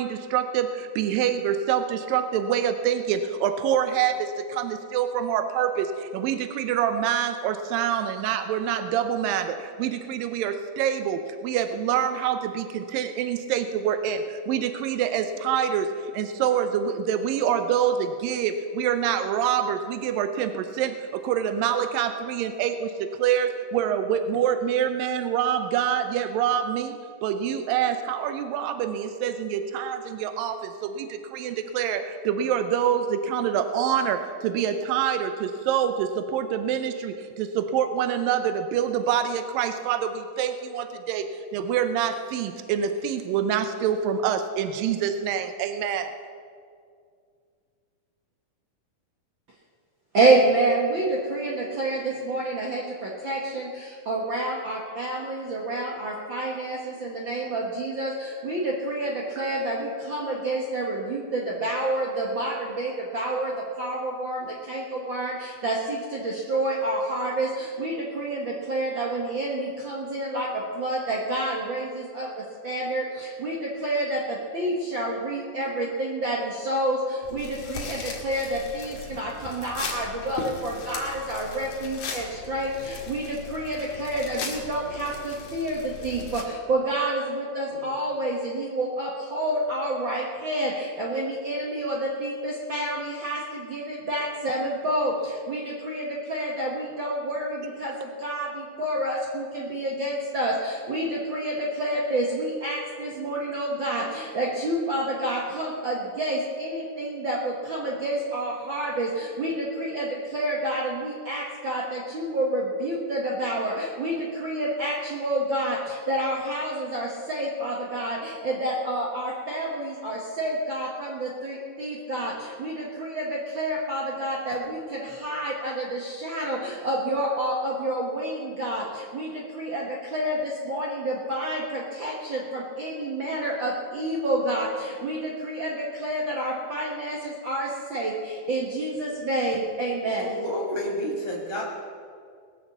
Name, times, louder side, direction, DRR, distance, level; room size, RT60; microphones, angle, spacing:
voice 1, 0.0-46.1, right 8 dB, 80° right, 9 dB, 2.4 m, -26 dB
voice 2, 50.1-140.3, right 1 dB, 55° right, -3 dB, 1.4 m, -28 dB
sound 1, 77.2-86.4, left 5 dB, 65° left, 3.3 m, -38 dB
voice 3, 140.2-141.6, equal, 20° right, -4 dB, 0.8 m, -30 dB
20.5 x 6.9 x 7.1 m, 2.2 s
omnidirectional pair, 4.0 m